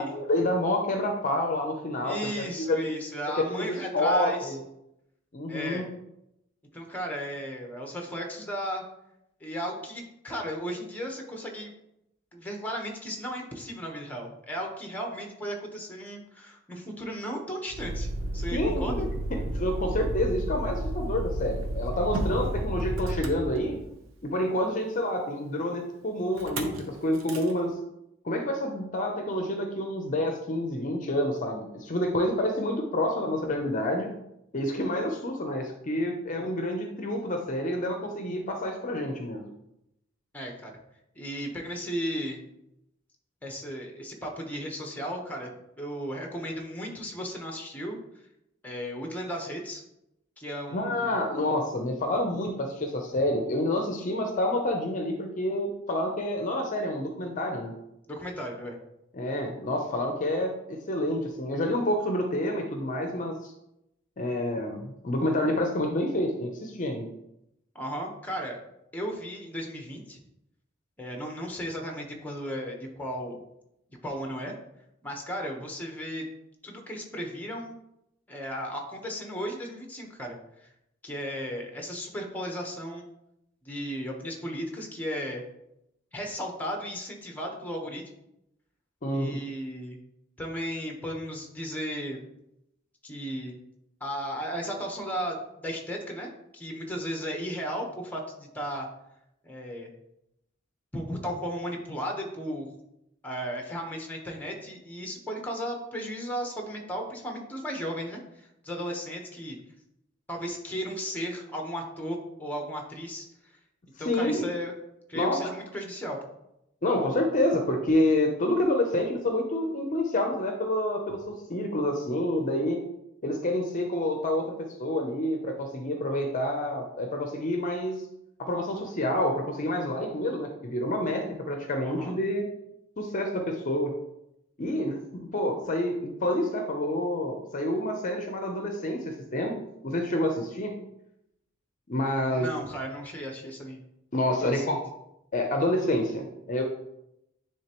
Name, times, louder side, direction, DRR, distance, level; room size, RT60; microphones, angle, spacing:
voice 1, 0.0-2.9 3.4-4.6 5.3-5.8 18.5-23.8 24.2-27.8 28.2-34.1 34.5-39.5 50.7-57.7 59.1-63.5 64.2-67.1 89.0-89.4 114.0-114.4 115.1-115.4 116.8-122.8 123.2-128.0 128.4-132.5 133.0-134.0 134.6-139.5 139.8-140.8 141.9-142.5 144.1-144.8 145.3-146.6, left 1 dB, 40° left, 3 dB, 0.6 m, -28 dB
voice 2, 2.0-4.6 5.5-5.9 6.7-8.8 9.4-11.7 12.3-19.1 22.7-22.8 40.3-40.7 41.1-42.4 43.4-48.0 48.6-49.8 50.4-51.2 58.1-58.8 67.7-68.6 68.9-70.2 71.0-73.4 73.9-74.5 75.0-76.3 76.6-77.7 78.3-80.7 81.0-83.0 83.6-85.4 86.1-88.0 89.1-90.0 90.4-92.2 93.0-93.5 94.0-98.9 99.4-99.9 100.9-102.7 103.2-109.6 110.3-113.5 114.0-114.7 115.1-116.2 131.8-132.2 142.2-143.8 144.4-144.8, equal, 10° left, 2 dB, 0.9 m, -35 dB
Motor vehicle (road), 17.7-24.1 26.4-26.8 27.1-27.5, right 1 dB, 90° right, 0.8 m, -32 dB
9.7 x 3.4 x 2.9 m, 0.84 s
head